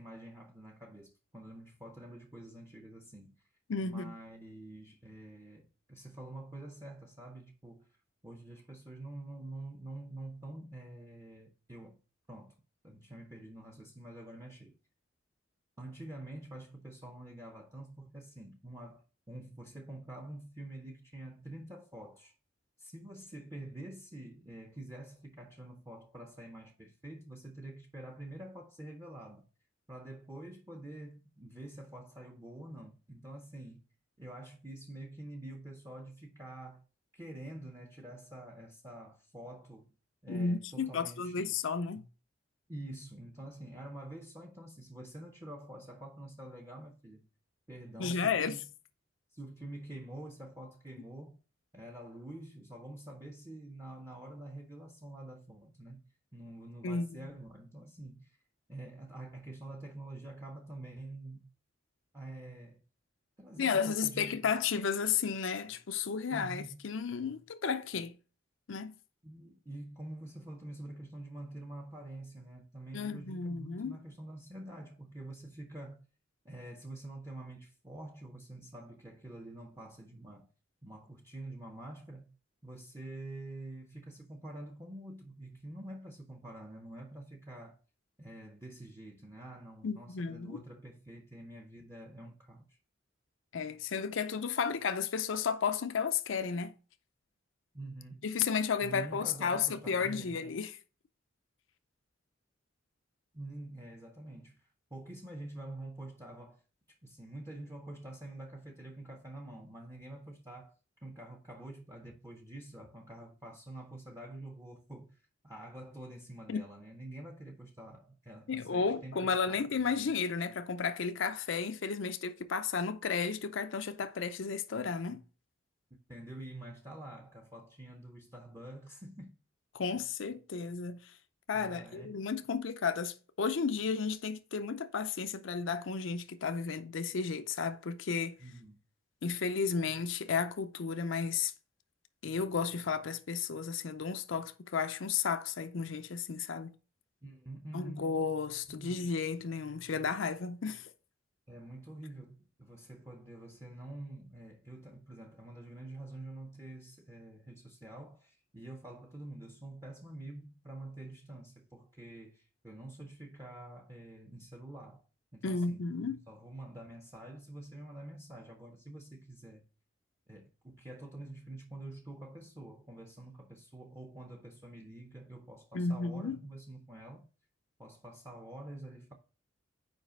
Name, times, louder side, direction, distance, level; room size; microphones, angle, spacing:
voice 1, 0.0-3.4 3.8-7.9 8.2-12.0 12.3-12.5 12.8-14.8 15.8-22.3 22.8-29.5 29.9-33.8 34.2-36.8 37.1-39.9 40.2-41.6 42.7-47.3 47.7-48.6 49.3-51.4 51.7-58.4 58.7-61.5 62.1-62.8 63.4-64.4 66.3-66.9 69.2-76.1 76.4-80.5 80.8-82.4 82.6-87.8 88.2-92.8 97.7-98.2 98.8-100.5 103.3-106.6 106.9-110.8 111.0-120.1 126.1-129.3 131.5-132.1 138.4-138.8 147.2-148.2 148.7-149.1 151.5-165.0 165.3-165.9 166.3-169.6 170.3-177.3 177.8-179.1, right 1 dB, 15° right, 0.7 m, -47 dB
voice 2, 3.7-4.1 40.3-42.0 48.0-48.5 56.8-57.1 63.6-68.1 68.7-68.9 72.9-74.0 89.8-90.6 93.5-96.7 98.2-100.7 116.5-116.6 118.5-125.2 129.7-131.1 131.5-138.4 139.2-141.5 142.2-146.7 147.7-150.9 165.4-166.2 175.7-176.4, left 5 dB, 80° left, 0.5 m, -33 dB
5.3 x 4.8 x 5.0 m
head